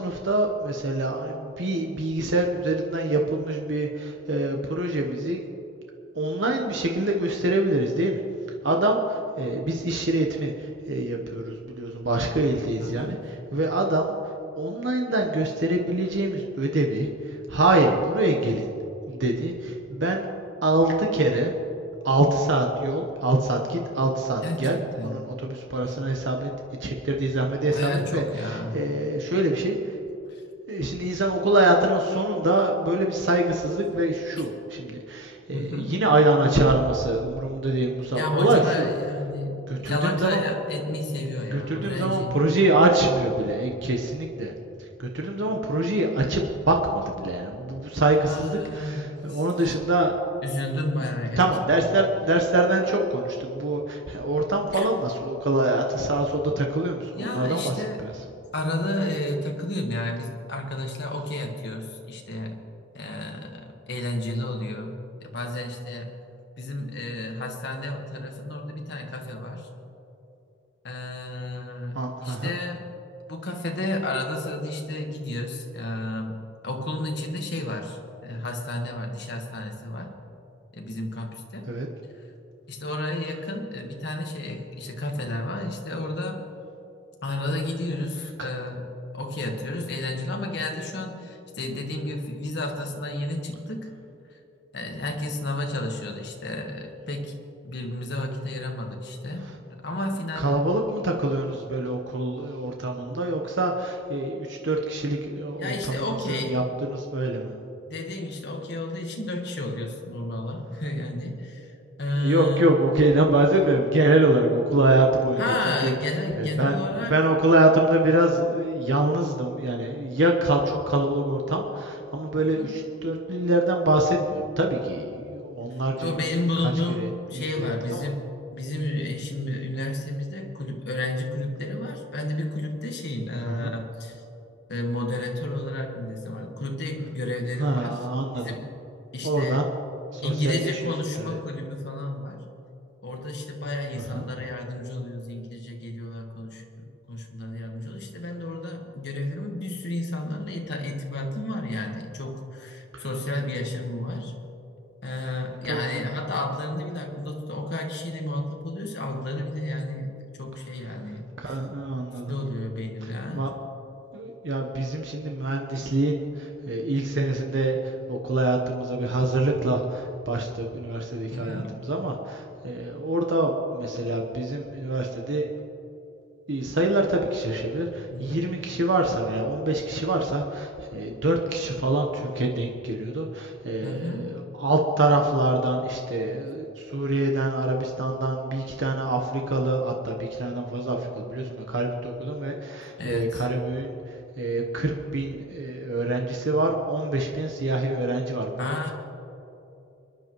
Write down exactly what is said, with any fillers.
sınıfta mesela bir bilgisayar üzerinden yapılmış bir e, projemizi online bir şekilde gösterebiliriz değil mi? Adam e, biz iş yeri eğitimi e, yapıyoruz biliyorsun. Başka ildeyiz yani. Ve adam online'dan gösterebileceğimiz ödevi hayır buraya gelin dedi. Ben altı kere altı saat yol, altı saat git, altı saat gel. Gerçekten. Onun otobüs parasını hesap et, çektirdiği zahmeti hesap et. Evet, çok ya. Ee, şöyle bir şey. E, şimdi insan okul hayatının sonunda böyle bir saygısızlık ve şu şimdi e, yine aylana çağırması umurumda değil bu zaman. Olay şu. Götürdüğüm zaman etmeyi seviyor ya. Götürdüğüm zaman projeyi açmıyor bile. E, kesinlikle. Götürdüğüm zaman projeyi açıp bakmadı bile yani. Bu, bu saygısızlık. Onun dışında üzüldüm bayağı. Tamam dersler derslerden çok konuştuk. Bu ortam falan nasıl? Okul hayatı sağa solda takılıyor musun? Ya onlardan işte arada e, takılıyorum yani biz arkadaşlar okey atıyoruz işte e, eğlenceli oluyor. Bazen işte bizim e, hastane tarafında orada bir tane kafe var. E, işte bu kafede arada sırada işte gidiyoruz. E, okulun içinde şey var. Hastane var, diş hastanesi var bizim kampüste. Evet. İşte oraya yakın bir tane şey, işte kafeler var. İşte orada arada gidiyoruz, e, okey atıyoruz, eğlenceli ama geldi şu an işte dediğim gibi vize haftasından yeni çıktık. E, herkes sınava çalışıyordu işte. Pek birbirimize vakit ayıramadık işte. Ama final... Kalabalık mı takılıyorsunuz böyle okul ortamında yoksa üç dört kişilik ya işte okay. Yaptığınız böyle mi? Dediğim işte okey olduğu için dört kişi oluyoruz normalde yani. Ee... Yok yok okeyden bahsetmiyorum. Genel olarak okul hayatı boyunca. Ha, genel, genel ben, olarak... ben okul hayatımda biraz yalnızdım yani ya kal, çok kalabalık ortam ama böyle üç dörtlülerden bahsetmiyorum. Tabii ki onlarca o benim bulunduğum şey var bizim bizim şimdi üniversitemizde kulüp öğrenci kulüpleri var. Ben de bir kulüpte şeyim ee, moderatör olarak ne desem var. Kulüpte görevlerim ha, var. Anladım. Bizim işte orada, İngilizce konuşma evet. Kulübü falan var. Orada işte bayağı insanlara yardımcı oluyoruz. İngilizce geliyorlar konuşuyor. Konuşmalarına yardımcı oluyoruz. İşte ben de orada görevlerim bir sürü insanlarla irtibatım var yani. Çok sosyal bir yaşamım var. Ee, yani hatta adlarını bile aklımda tutup o kadar kişiyle muhatap oluyorsa adları bile yani çok şey yani. Ne oluyor beynimde yani. Ma Ya bizim şimdi mühendisliğin e, ilk senesinde okul hayatımıza bir hazırlıkla başladık üniversitedeki hayatımız ama e, orada mesela bizim üniversitede e, sayılar tabii ki şaşırır. yirmi kişi varsa veya on beş kişi varsa e, dört kişi falan Türkiye denk geliyordu. E, alt taraflardan işte Suriye'den, Arabistan'dan bir iki tane Afrikalı hatta bir iki taneden fazla Afrikalı biliyorsun ben Karabük'te okudum ve evet. e, Karabük'ün kırk bin öğrencisi var, on beş bin siyahi öğrenci var. Aa.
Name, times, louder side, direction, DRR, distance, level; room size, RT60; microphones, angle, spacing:
voice 1, 0.0-5.4 6.1-8.2 8.6-14.2 14.6-18.7 19.1-20.3 20.6-21.5 22.0-24.8 25.0-26.5 26.8-29.8 30.7-38.9 39.7-40.4 41.5-44.5 45.0-50.1 51.4-58.1 71.9-72.5 81.7-81.9 100.4-107.5 112.2-115.4 115.8-115.9 116.4-126.2 127.0-127.1 127.3-128.0 133.4-133.7 137.6-138.5 139.2-139.7 140.1-140.9 141.2-141.3 143.9-144.2 152.9-153.0 155.7-156.0 161.4-162.3 163.3-163.5 164.1-175.5 176.5-193.9 194.4-198.7, right 2 dB, 65° right, 2 dB, 1.0 m, -25 dB
voice 2, 12.8-13.3 24.4-25.1 27.7-28.8 30.3-30.4 35.5-36.0 38.1-42.4 48.3-49.4 50.4-51.5 54.7-54.9 57.2-58.1 58.5-62.6 62.9-64.9 65.2-66.1 66.6-69.7 70.8-72.9 73.3-80.1 80.7-81.6 82.7-86.4 87.2-93.9 94.7-97.3 97.6-100.6 105.6-106.6 107.9-111.7 112.0-112.7 115.4-117.2 122.4-122.7 126.0-134.2 134.7-138.1 138.3-138.7 139.1-139.7 140.2-142.5 143.0-154.3 155.0-160.1 160.4-161.6 162.3-163.5 171.3-171.7 178.1-178.4 183.8-184.4 193.0-193.5 198.6-198.9, left 1 dB, 60° left, 2 dB, 1.5 m, -31 dB
25.5 x 10.5 x 3.1 m, 2.9 s
head